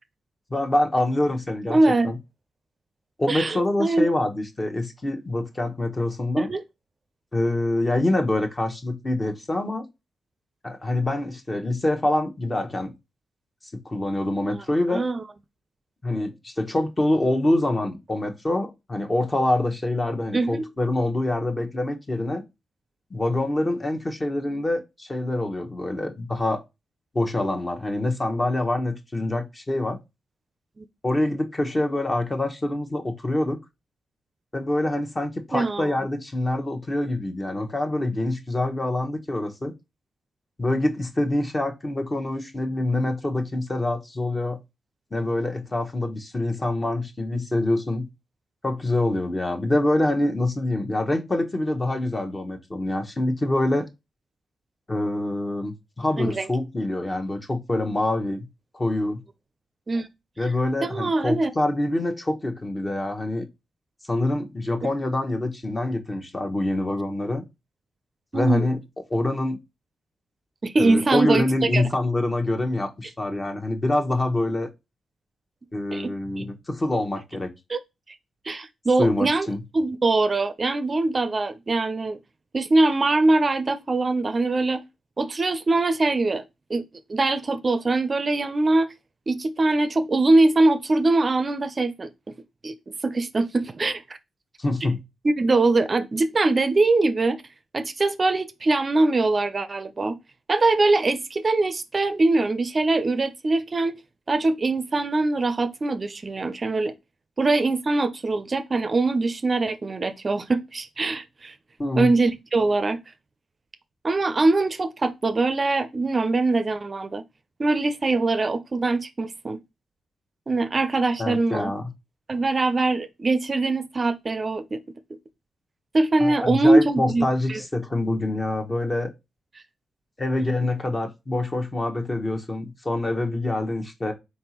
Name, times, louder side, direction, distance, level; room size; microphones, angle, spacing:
voice 1, 0.5-1.8 2.0-2.2 3.2-6.5 7.3-9.8 10.6-12.9 13.8-15.0 16.0-22.4 23.1-26.6 27.1-30.0 31.0-33.6 34.5-39.7 40.6-44.6 45.1-48.1 48.6-53.9 54.9-58.5 58.7-59.2 60.4-63.4 64.1-67.4 68.3-68.8 69.1-69.6 70.8-74.7 75.7-77.5 79.0-79.6 94.6-95.0 111.8-112.1 121.2-121.9 126.2-129.1 130.2-134.1, left 1 dB, 30° left, 1.0 m, -25 dB
voice 2, 1.7-2.1 3.3-4.1 6.4-6.6 14.5-14.6 14.9-15.2 20.3-20.7 30.8-30.9 35.5-36.0 56.2-56.5 59.9-60.1 60.8-61.5 64.8-64.9 68.3-68.7 70.6-71.5 71.7-71.8 75.9-76.1 77.7-77.8 78.5-79.5 79.7-82.2 82.5-84.8 85.2-86.4 86.7-86.8 87.1-88.9 89.3-92.1 92.6-92.8 93.0-94.0 95.4-97.4 97.7-100.2 100.5-104.0 104.3-106.9 107.4-111.5 112.0-113.0 114.0-117.2 117.6-119.6 120.5-121.7 122.3-124.8 125.9-127.6, right 2 dB, 40° right, 0.4 m, -22 dB
4.1 x 3.4 x 2.9 m
supercardioid pair, 50°, 0 cm